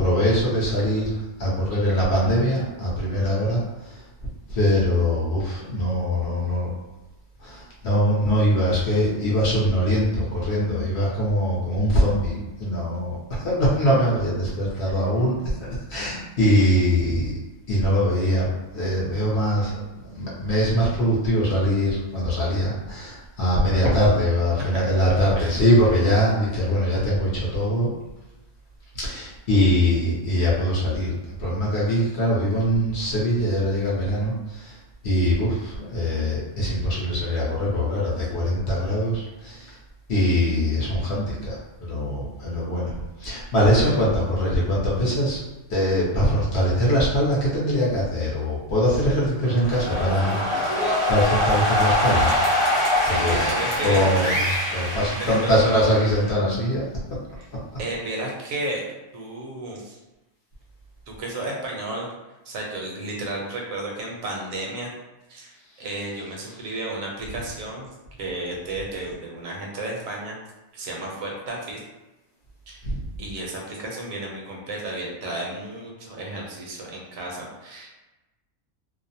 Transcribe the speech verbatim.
Probé eso de salir a correr en la pandemia a primera hora, pero uf, no, no, no, no, no iba, es que iba somnoliento corriendo, iba como, como un zombie, no, no, no me había despertado aún y, y no lo veía. Eh, veo más, me es más productivo salir cuando salía a media tarde o al final de la tarde, sí, porque ya dices, bueno, ya tengo hecho todo y, y ya puedo salir. El problema es que aquí, claro, vivo en Sevilla y ahora llega el verano y uf, eh, es imposible salir a correr porque claro, hace cuarenta grados y es un handicap, pero, pero bueno. Vale, eso en cuanto a correr. Y en cuanto a pesas, eh, para fortalecer la espalda, ¿qué tendría que hacer? ¿O puedo hacer ejercicios en casa para, para fortalecer la espalda? O tantas horas aquí sentado en la silla. Eh, vieras que tú, tú que sos español, o sea, yo literal recuerdo que en pandemia eh, yo me suscribí a una aplicación que es de, de, de una gente de España que se llama Fuertafit y esa aplicación viene muy completa y trae muchos ejercicios en casa.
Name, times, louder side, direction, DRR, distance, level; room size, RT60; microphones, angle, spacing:
voice 1, 0.0-4.0 4.5-6.7 7.4-15.6 15.9-17.3 17.7-18.5 18.7-27.9 28.9-34.8 35.0-39.8 40.1-45.4 45.7-50.8 51.1-52.3 53.1-53.5 53.8-54.5 54.7-56.8 57.5-57.6 65.8-65.9 72.8-73.1, equal, 60° left, -6 dB, 0.8 m, -22 dB
sound 1, 49.4-56.3, left 1 dB, 10° left, 0.7 m, -24 dB
voice 2, 53.0-54.4 54.9-55.5 57.8-58.8 59.1-60.0 61.1-62.1 62.4-64.9 65.3-67.9 68.2-70.3 70.7-71.8 72.7-72.8 73.2-77.9, right 2 dB, 75° right, -2 dB, 1.0 m, -32 dB
2.5 x 2.0 x 2.6 m, 1.1 s
omnidirectional pair, 1.5 m